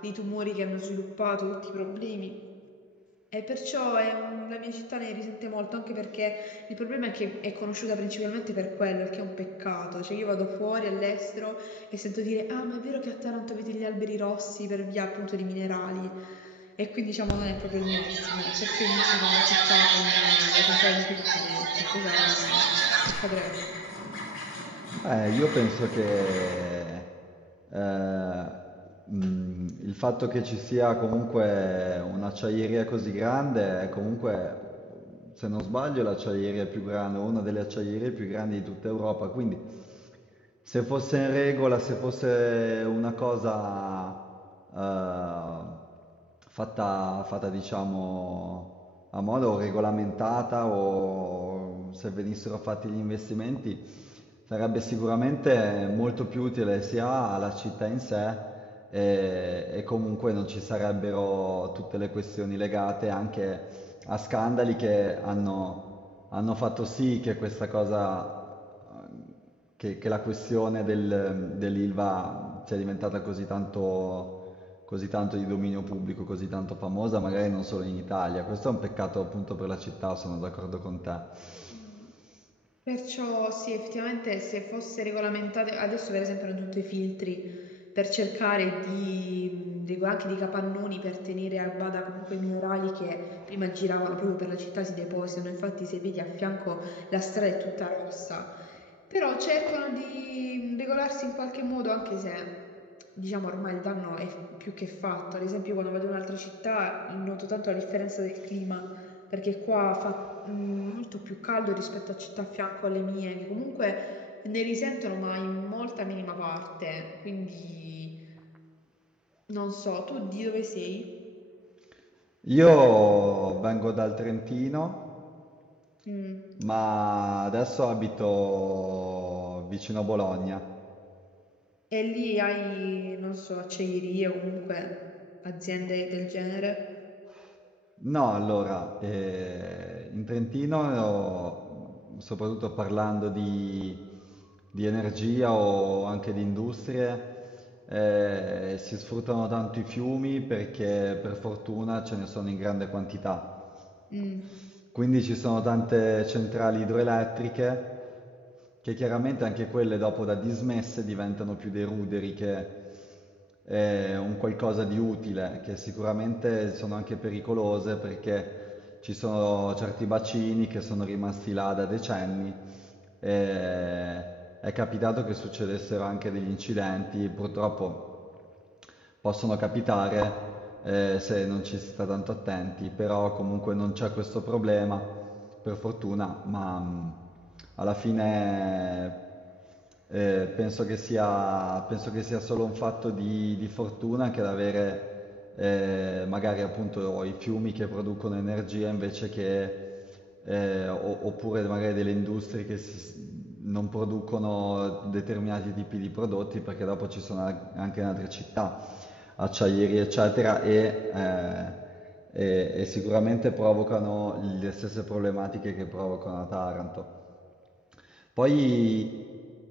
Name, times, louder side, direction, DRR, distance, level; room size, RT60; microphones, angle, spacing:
voice 1, 0.0-2.3 3.3-22.7 23.0-23.6 41.1-41.2 81.7-82.1 82.9-98.8 99.1-102.5 103.2-104.3 104.6-110.2 110.4-114.2 114.4-118.1 119.5-121.0 126.1-126.4 131.9-134.9 135.4-136.8 154.1-154.5, left 2 dB, 40° left, 6 dB, 0.8 m, -31 dB
Group talking, 17.3-17.4 17.8-23.1, right 7 dB, 60° right, 0.6 m, -25 dB
Radio interference, 21.5-26.6, left 1 dB, 75° left, 2.6 m, -38 dB
voice 2, 24.9-27.0 27.7-28.6 29.1-34.5 35.4-39.6 40.7-44.2 44.7-45.8 46.5-48.7 49.1-54.2 54.5-58.5 58.9-65.8 66.3-68.3 68.9-69.2 69.8-74.3 74.9-81.8 110.6-111.0 122.4-125.0 126.6-130.7 137.3-137.5 138.0-144.0 144.7-147.2 147.9-153.5 154.9-157.8 158.8-162.7 163.7-168.7 169.0-172.9 173.2-174.3 174.6-178.0 179.2-180.4 180.8-185.1 185.7-187.2 187.8-189.2 190.1-195.0 195.6-199.8 200.4-211.7 212.3-217.1 218.1-219.0, equal, 5° right, 6 dB, 0.3 m, -28 dB
11.5 x 6.9 x 7.1 m, 2.3 s
head